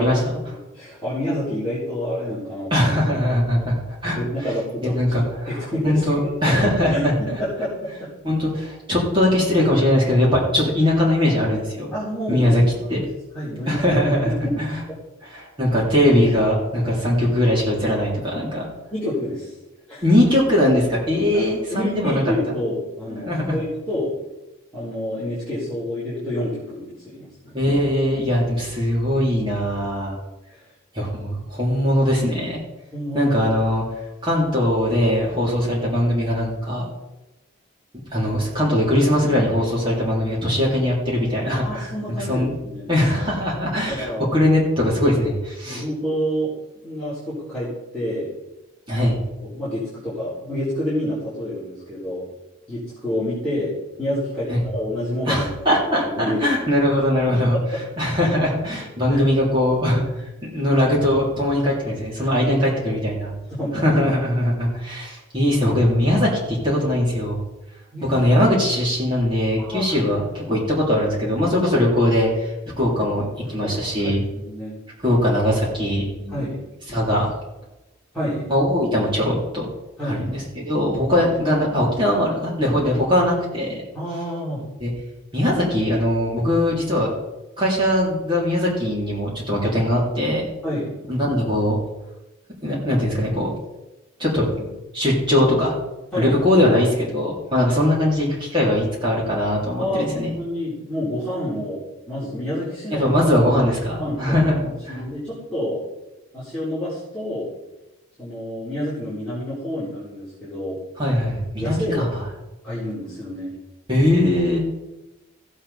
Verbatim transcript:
いました。あ、宮崎意外とあれなんかなと思ったら、なんかいや、なんか、本当、本当、ちょっとだけ失礼かもしれないですけど、やっぱちょっと田舎のイメージあるんですよ。あ、も宮崎って。う、はい、何ですか？なんかテレビがなんかさんきょくぐらいしか映らないとか、なんか、にきょくです。にきょくなんですか？ええー、さんでもなかった。と、あの、教育と、あの、エヌエイチケー 総合入れるとよんきょく映りますね。ええー、いや、でもすごいなぁ。いや、ほん本物ですね。なんかあ本物。の、関東で放送された番組がなんか、あの、関東でクリスマスぐらいに放送された番組が年明けにやってるみたいな、ああ、そんななんかそん、感じですね。だか遅ら、れネットがすごいですね。仕事がすごく帰って、はい。あの、まあ、月くとか、まあ月くでみんな例えるんですけど、月くを見て、宮崎帰ってきたら同じものを見る。なるほど、なるほど。番組がこう、のラグと共に帰ってくるんですね。その間に帰ってくるみたいな。そうなんですよ。いいですね。僕でも宮崎って行ったことないんですよ。僕あの山口出身なんで、九州は結構行ったことあるんですけど、まあそれこそ旅行で福岡も行きましたはい、し、ね。福岡、長崎、はい、佐賀、はい、まあ大分もちょろっとはい。あるんですけど、他がな、あ、沖縄もあるな。で、ほで他はなくて、ああ、で、宮崎、あの、僕実は会社が宮崎にもちょっと拠点があって、はい、なんでこう、な、なんていうんですかね、こう、ちょっと出張とか、はい。旅行ではないですけど、まあそんな感じで行く機会はいつかあるかなと思ってああ、ですね。本当に、もうご飯も、まず宮崎市やっぱ内でまずはご飯ですか？ご飯食べてほしい。で、ちょっと足を伸ばすと、その宮崎の南の方になるんですけど、はいはい。南宿か。がいるんですよね。ええ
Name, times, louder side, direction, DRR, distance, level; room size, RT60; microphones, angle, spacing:
voice 1, 0.0-0.5 2.7-3.8 4.0-4.2 4.9-5.6 5.8-7.4 8.2-11.9 12.3-12.6 12.9-13.0 13.7-14.8 15.2-18.6 20.0-22.2 23.3-23.6 27.5-30.2 30.9-32.6 33.1-33.8 34.2-36.9 38.1-42.5 42.9-45.8 48.9-49.2 54.5-54.6 55.3-56.0 56.4-57.6 58.0-60.0 60.4-63.3 63.7-67.4 68.0-72.5 72.8-74.2 75.0-76.3 76.9-77.3 78.5-79.7 80.0-83.7 84.8-84.9 85.3-87.1 87.6-90.5 91.1-91.8 92.6-93.5 94.2-95.7 96.2-100.3 102.9-105.0 111.0-112.1 113.9-114.6, left 1 dB, 20° right, -5 dB, 3.4 m, -20 dB
voice 2, 0.7-2.9 4.0-6.0 6.5-6.6 6.9-7.0 7.4-8.1 11.9-13.1 13.3-13.8 14.4-14.5 14.9-15.0 18.9-19.5 19.9-20.0 21.3-21.4 21.7-24.1 24.7-27.6 30.5-30.6 32.9-33.5 41.6-42.9 43.9-44.3 45.7-46.5 46.8-48.3 49.0-49.1 49.4-52.2 52.7-55.5 56.2-56.4 57.3-57.8 59.1-59.2 62.2-62.3 63.5-63.8 67.9-68.2 69.6-70.1 73.4-74.8 76.3-76.6 78.1-78.5 80.0-80.2 83.9-84.7 90.6-90.9 96.1-96.4 99.8-101.8 102.1-103.1 104.0-105.8 106.3-107.5 108.2-110.8 111.6-112.1 112.6-113.5, left 1 dB, 5° left, -13 dB, 3.9 m, -28 dB
15.0 x 7.9 x 4.3 m, 1.0 s
head